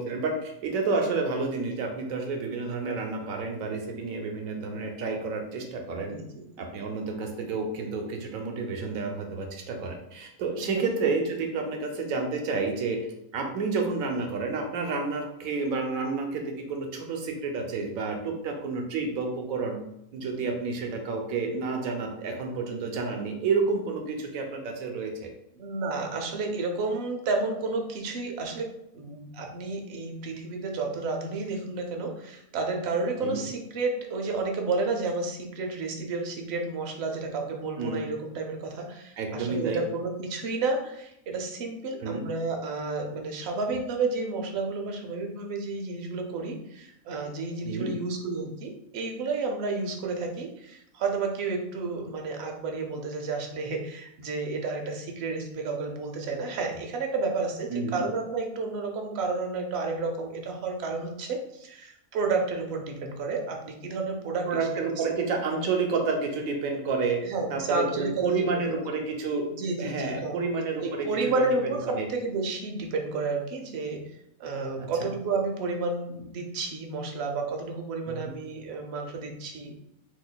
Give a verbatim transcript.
But এটা তো আসলে ভালো জিনিস যে আপনি তো আসলে বিভিন্ন ধরনের রান্না পারেন বা রেসিপি নিয়ে বিভিন্ন ধরনের ট্রাই করার চেষ্টা করেন। জি, জি। আপনি অন্যদের কাছ থেকেও কিন্তু কিছুটা মোটিভেশন দেওয়ার হয়তোবা চেষ্টা করেন। তো সেক্ষেত্রে যদি একটু আপনার কাছে জানতে চাই যে আপনি যখন রান্না করেন, আপনার রান্নার কে বা রান্নার ক্ষেত্রে কি কোনো ছোট সিক্রেট আছে বা টুকটাক কোনো ট্রিক বা উপকরণ যদি আপনি সেটা কাউকে না জানান, এখন পর্যন্ত জানাননি, এরকম কোনো কিছু কি আপনার কাছে রয়েছে? না, আসলে এরকম তেমন কোনো কিছুই আসলে উম আপনি এই পৃথিবীতে যত রাঁধুনিই দেখুন না কেন, তাদের কারোরই কোনো হুম, সিক্রেট ওই যে অনেকে বলে না যে আমার সিক্রেট রেসিপি, আমার সিক্রেট মসলা যেটা কাউকে বলব হুম, না এরকম টাইপের কথা। একদমই আসলে তাই। এটা কোনো কিছুই না। এটা সিম্পল হুম, আমরা আ মানে স্বাভাবিকভাবে যে মসলাগুলো বা স্বাভাবিকভাবে যেই জিনিসগুলো করি, আ যেই জিনিসগুলো হুম, ইউজ করি আরকি, এইগুলোই আমরা ইউজ করে থাকি। হয়তোবা কেউ একটু মানে আগ বাড়িয়ে বলতেছে যে আসলে যে এটা একটা সিক্রেট রেসিপি কাউকে বলতে চাই না। হ্যাঁ, এখানে একটা ব্যাপার আছে যে হুম, কারো রান্না একটু অন্যরকম, কারো রান্না একটু আরেক রকম। এটা হওয়ার কারণ হচ্ছে প্রোডাক্ট এর উপর ডিপেন্ড করে। আপনি কি ধরনের প্রোডাক্ট ইউস প্রোডাক্ট এর উপরে করতেছেন। কিছু আঞ্চলিকতার কিছু ডিপেন্ড করে। হ্যাঁ, কিছু তারপরে ধরেন আঞ্চলিকতা ডিপেন্ড পরিমাণের করে। উপরে কিছু জি, জি, জি, হ্যাঁ, হ্যাঁ। পরিমাণের এই উপরে কিছুটা পরিমাণের উপর ডিপেন্ড করে। সবথেকে বেশি ডিপেন্ড করে আরকি যে আ আচ্ছা। কতটুকু আমি পরিমাণ দিচ্ছি মসলা বা কতটুকু পরিমাণে হুম, আমি আ মাংস দিচ্ছি।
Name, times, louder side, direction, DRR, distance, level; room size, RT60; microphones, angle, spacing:
voice 1, 0.0-6.1 6.6-13.1 13.3-19.8 20.1-25.3 33.2-33.4 37.8-38.1 39.2-39.8 42.0-42.2 47.6-47.9 57.7-58.0 64.5-67.2 67.5-69.4 69.8-71.1 71.4-72.1 74.8-75.1 78.1-78.3, right 4 dB, 80° right, 3 dB, 1.1 m, -30 dB
voice 2, 5.9-6.6 10.6-10.9 25.6-64.7 65.0-65.1 67.2-68.8 69.5-70.4 70.8-71.8 72.1-74.1 74.4-79.8, right 3 dB, 60° right, 2 dB, 0.8 m, -31 dB
3.8 x 2.8 x 2.2 m, 0.81 s
omnidirectional pair, 1.5 m